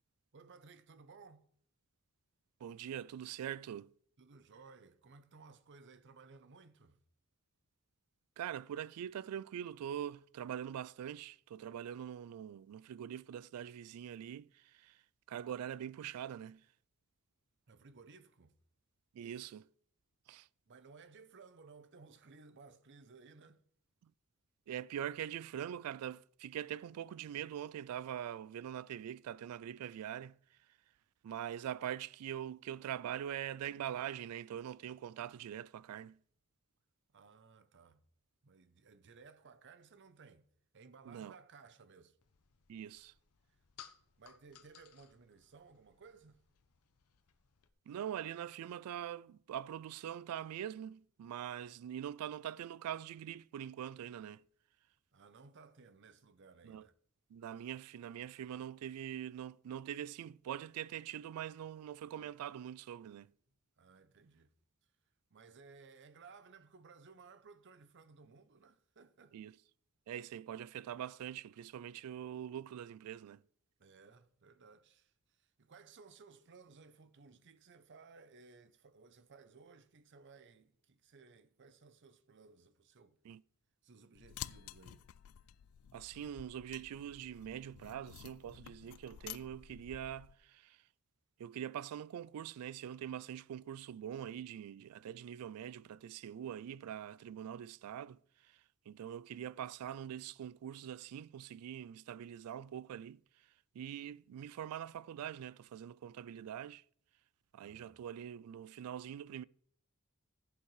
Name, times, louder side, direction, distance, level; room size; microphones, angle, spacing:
voice 1, 0.3-1.5 4.2-7.0 17.7-18.5 20.7-23.6 37.1-38.0 38.4-40.5 40.7-42.2 44.2-46.4 55.1-56.9 63.8-64.5 65.3-69.4 73.8-83.2 83.8-85.1 107.6-108.0, right 4 dB, 55° right, 0.7 m, -59 dB
voice 2, 2.6-3.9 8.4-15.0 15.3-16.7 19.1-19.7 20.3-20.5 24.0-24.1 24.7-30.6 31.2-36.2 41.1-41.3 42.7-43.1 47.9-54.4 56.6-56.9 57.3-63.3 69.3-69.5 70.1-73.4 83.2-83.4 85.9-90.8 91.4-103.5 103.7-106.8 107.5-109.4, right 10 dB, 80° right, 0.3 m, -43 dB
sound 1, 42.2-47.7, left 9 dB, 85° left, 0.8 m, -61 dB
sound 2, 84.2-90.3, left 11 dB, 70° left, 0.3 m, -51 dB
15.0 x 8.1 x 3.2 m
head